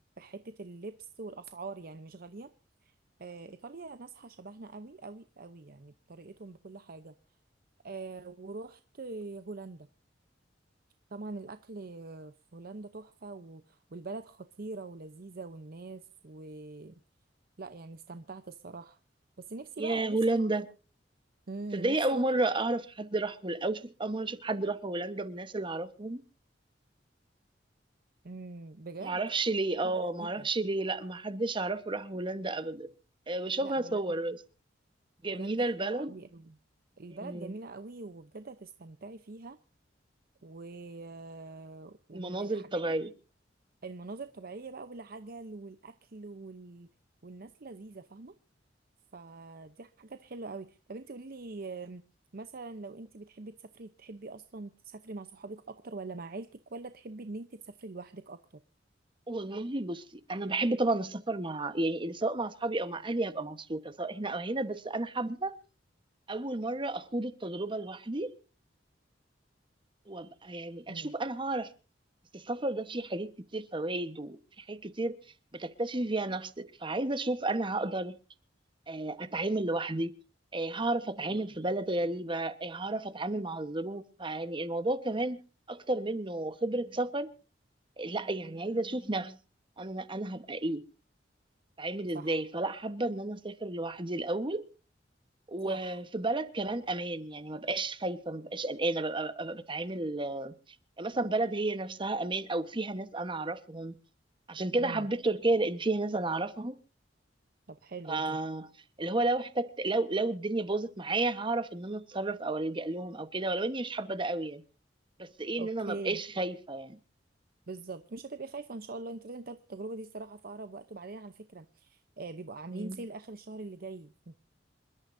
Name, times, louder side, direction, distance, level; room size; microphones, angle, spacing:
voice 1, 0.2-2.5 2.8-7.1 7.8-9.9 11.1-17.0 17.6-19.0 19.4-20.5 21.5-22.2 28.2-29.2 29.8-30.5 33.6-34.2 35.3-36.6 37.0-39.6 40.4-42.7 43.8-46.9 47.2-48.4 49.1-52.0 52.3-58.6 70.9-71.1 92.1-92.4 95.7-96.0 104.8-105.1 107.7-108.4 115.6-116.2 117.7-124.4, right 3 dB, 55° right, 0.7 m, -43 dB
voice 2, 19.8-20.6 21.7-26.2 29.0-32.9 33.3-34.4 35.2-36.1 37.2-37.5 42.1-43.1 59.3-65.5 66.3-68.3 70.1-71.7 72.3-75.2 75.5-78.2 78.9-80.1 80.5-85.4 85.7-87.3 88.0-89.4 89.8-90.8 91.8-94.6 95.5-100.5 101.0-104.0 104.5-106.8 108.1-108.7 109.0-114.6 115.2-117.0 122.7-123.0, right 2 dB, 25° right, 1.1 m, -32 dB
27.5 x 12.5 x 2.6 m
head